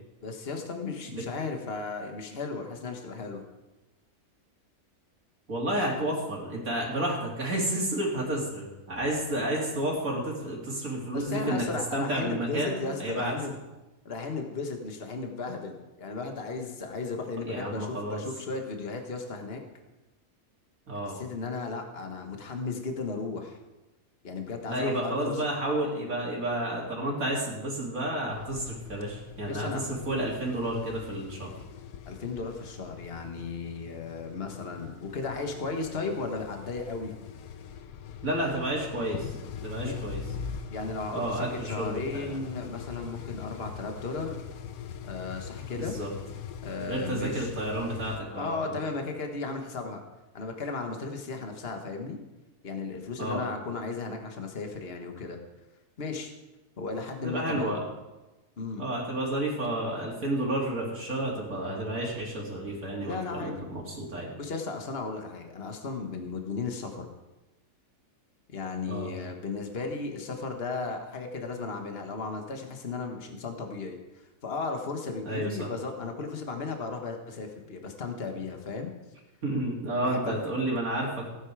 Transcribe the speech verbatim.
بس يا اسطى مش مش عارف، آه، مش حلوه، حاسس انها مش تبقى حلوه. والله هتوفر انت براحتك، عايز تصرف هتصرف، عايز عايز توفر وتصرف تصرف الفلوس بس دي في احنا انك اصلا تستمتع رايحين نتبسط يا بالمكان، اسطى، هيبقى احسن. رايحين رايحين نتبسط، مش رايحين نتبهدل يعني. الواحد عايز عايز يروح، لان يا بقى عم بشوف بشوف خلاص. شويه فيديوهات يا اسطى هناك. حسيت اه. ان انا، لا انا متحمس جدا اروح، يعني بجد عايز لا اروح في يبقى اقرب خلاص بقى، فرصه. حول يبقى يبقى طالما انت عايز تتبسط بقى هتصرف يا باشا، يعني يس انا هتصرف فوق ال ألفين دولار كده في الشهر. ألفين دولار في الشهر يعني، آه، مثلا وكده عايش كويس طيب ولا هتضايق قوي؟ لا لا تبقى عايش كويس، تبقى عايش كويس. يعني لو هقعد لي اه سكن اكل شرب بتاع. شهرين مثلا ممكن أربعة آلاف دولار، آه صح كده؟ بالظبط. غير آه تذاكر مش الطيران بتاعتك اه بقى. تمام، ما كده كده دي عامل حسابها. انا بتكلم على مصاريف السياحه نفسها، فاهمني؟ يعني الفلوس اللي انا اه هكون عايزها هناك عشان اسافر يعني وكده. ماشي. هو الى حد ما هتبقى حلوة. تمام. امم. اه هتبقى ظريفة. ألفين دولار في الشهر هتبقى هتبقى عايش عيشة ظريفة يعني، لا لا وهتبقى عادي. مبسوط عادي. بص يا اسطى، اصل انا اقول لك على حاجه، انا اصلا من مدمنين السفر. يعني اه بالنسبه لي السفر ده حاجه كده لازم أنا اعملها، لو ما عملتهاش احس ان انا مش انسان طبيعي. فاقرب فرصه ايوه بتجيلي صح. بظبط، انا كل فرصه بعملها بروح بسافر بيها، بستمتع بيها، فاهم؟ اه انت بحب. هتقول لي ما انا عارفك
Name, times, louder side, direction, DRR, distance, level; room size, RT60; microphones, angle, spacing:
voice 1, 0.2-3.4 11.1-13.5 14.0-19.6 21.0-23.6 24.2-25.4 29.5-29.8 32.0-37.1 39.8-40.0 40.7-44.4 45.0-45.9 46.6-47.5 48.3-50.0 50.3-52.2 52.6-55.4 56.0-56.3 56.8-57.8 58.6-58.8 63.0-63.5 64.4-67.1 68.5-78.9 80.0-80.3, left 4 dB, 45° left, 4 dB, 1.7 m, -35 dB
voice 2, 5.5-11.6 11.9-13.3 17.4-18.2 20.9-21.1 24.7-29.7 30.1-31.5 38.2-39.3 39.6-40.2 41.1-42.4 45.8-46.1 46.8-48.7 53.2-53.4 57.2-57.8 58.8-64.3 68.9-69.2 75.2-75.7 79.4-81.3, right 1 dB, 75° right, -3 dB, 3.3 m, -31 dB
Machine Multi Stage, 28.3-48.2, left 7 dB, 80° left, 1.2 m, -42 dB
15.5 x 9.9 x 4.9 m, 1.1 s
omnidirectional pair, 1.5 m